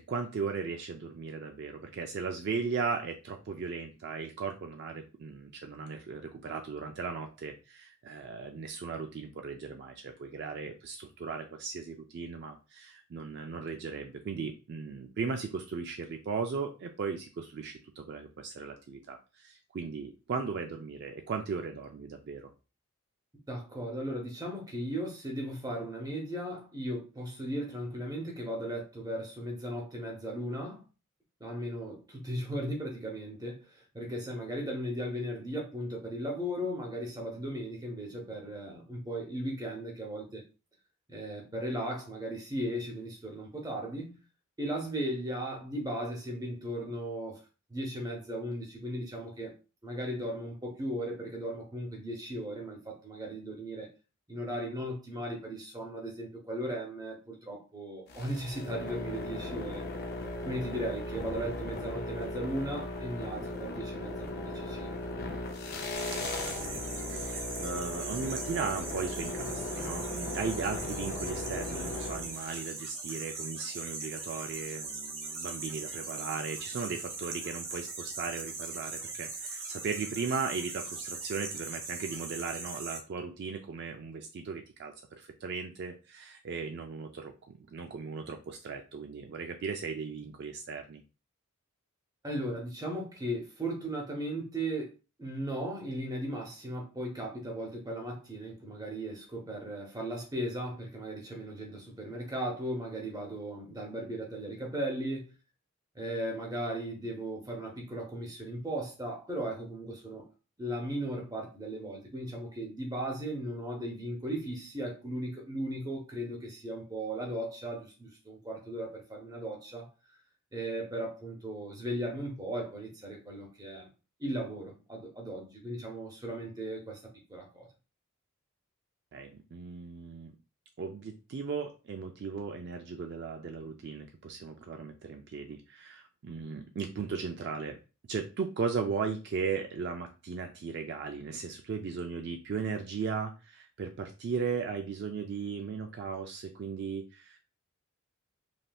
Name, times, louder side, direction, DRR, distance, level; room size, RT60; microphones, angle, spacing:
voice 1, 0.0-22.5 66.5-66.8 67.1-91.0 129.1-130.3 130.8-137.8 138.1-147.4, right 5 dB, 50° right, 4 dB, 0.3 m, -37 dB
voice 2, 23.5-30.8 31.4-40.4 41.1-44.2 44.6-47.4 47.7-49.5 49.8-53.9 54.3-59.8 60.4-64.9 92.2-94.9 95.2-105.3 105.9-110.3 110.6-119.9 120.5-123.9 124.2-127.0 127.3-127.7, right 1 dB, 15° right, 1 dB, 0.7 m, -37 dB
sound 1, 58.1-72.7, left 2 dB, 45° left, 0.5 m, -37 dB
sound 2, 65.9-83.0, right 4 dB, 75° right, 0.7 m, -40 dB
3.3 x 2.6 x 2.3 m, 0.32 s
head